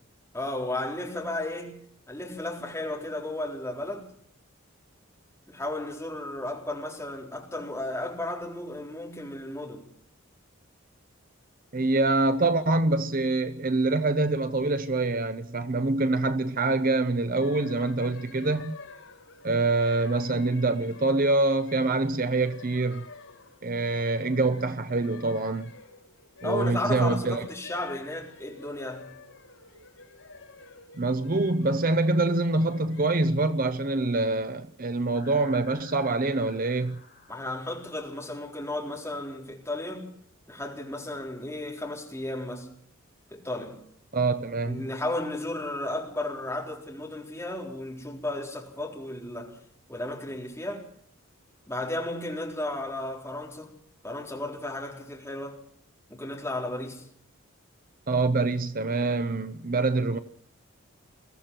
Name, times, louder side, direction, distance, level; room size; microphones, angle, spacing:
voice 1, 0.3-1.8 2.1-4.1 5.5-9.9 26.4-29.1 37.3-40.1 40.5-42.7 43.3-43.8 44.7-49.6 49.9-50.9 51.7-53.7 54.0-55.6 56.1-57.0, left 1 dB, 10° left, 4.1 m, -34 dB
voice 2, 11.7-18.8 19.4-23.1 23.6-25.7 26.4-27.5 31.0-37.0 44.1-44.8 58.1-60.2, right 2 dB, 40° right, 0.8 m, -25 dB
sound 1, 17.4-33.1, left 4 dB, 75° left, 5.5 m, -49 dB
sound 2, 35.1-39.5, left 3 dB, 45° left, 6.7 m, -54 dB
22.0 x 15.0 x 7.6 m
head